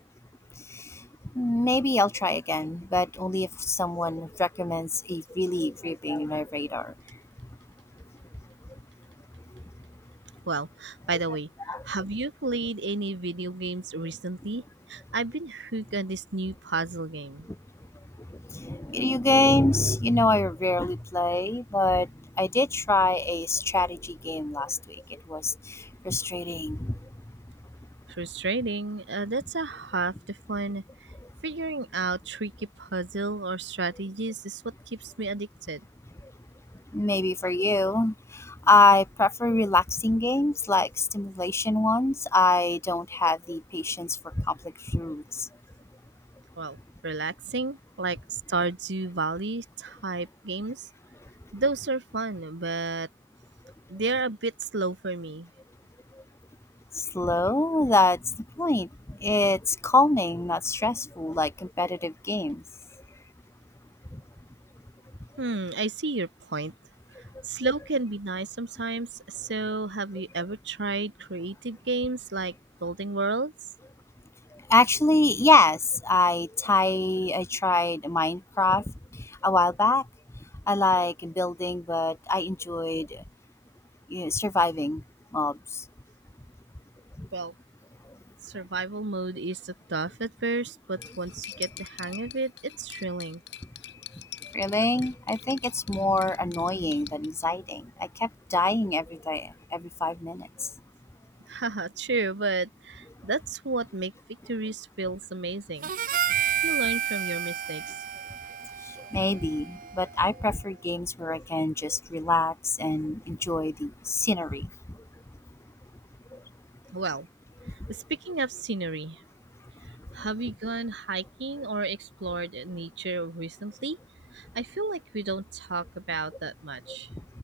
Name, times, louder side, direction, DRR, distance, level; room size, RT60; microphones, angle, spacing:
voice 1, 1.4-6.9 11.7-11.8 18.5-22.1 22.4-24.8 25.3-26.9 36.9-44.5 44.9-45.2 57.1-58.2 58.6-58.9 59.2-62.6 74.7-75.8 76.0-78.8 79.4-80.0 80.7-83.1 84.1-85.0 85.3-85.5 94.5-100.4 109.1-114.7, left 2 dB, 15° left, 0.9 m, -25 dB
voice 2, 10.5-11.5 11.8-14.6 14.9-17.5 28.1-30.8 31.4-35.8 46.6-46.8 47.0-50.9 51.5-53.1 53.9-55.5 65.4-66.7 67.4-69.1 69.3-72.5 72.8-73.5 87.3-87.5 88.4-93.4 101.5-104.1 104.5-105.9 106.6-107.8 116.9-117.3 118.1-119.2 120.1-124.0 124.3-127.1, right 3 dB, 80° right, 1.7 m, -31 dB
Cutlery silverware, 91.0-97.3, left 11 dB, 75° left, 3.7 m, -43 dB
Harmonica, 105.8-110.3, right 10 dB, 50° right, 0.6 m, -30 dB
open air
head